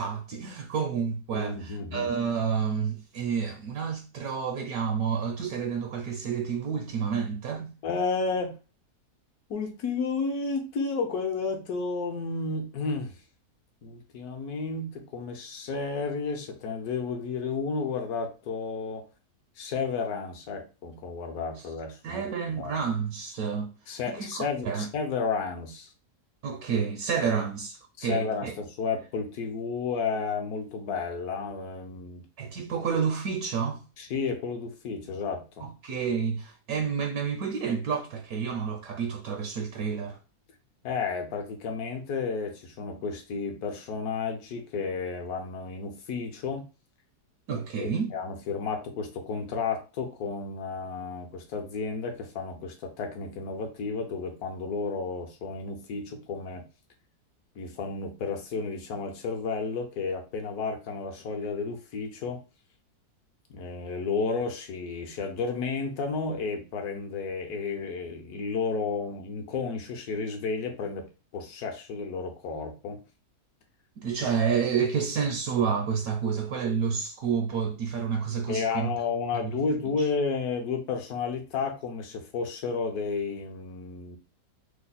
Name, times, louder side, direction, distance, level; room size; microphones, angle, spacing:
voice 1, 0.0-7.7 22.0-23.7 24.1-24.9 26.4-27.8 28.0-28.5 32.4-33.8 35.6-40.2 47.5-48.1 74.0-78.9 79.4-79.5 80.0-80.1, right 6 dB, 70° right, 0.9 m, -29 dB
voice 2, 1.3-2.1 7.8-8.6 9.5-13.2 13.8-19.0 19.6-22.8 23.9-25.9 27.3-27.4 28.0-32.3 34.0-35.7 40.8-46.7 47.8-56.7 57.6-62.4 63.5-71.1 71.3-73.0 78.5-84.2, left 4 dB, 70° left, 1.2 m, -32 dB
3.1 x 2.1 x 3.8 m
omnidirectional pair, 1.8 m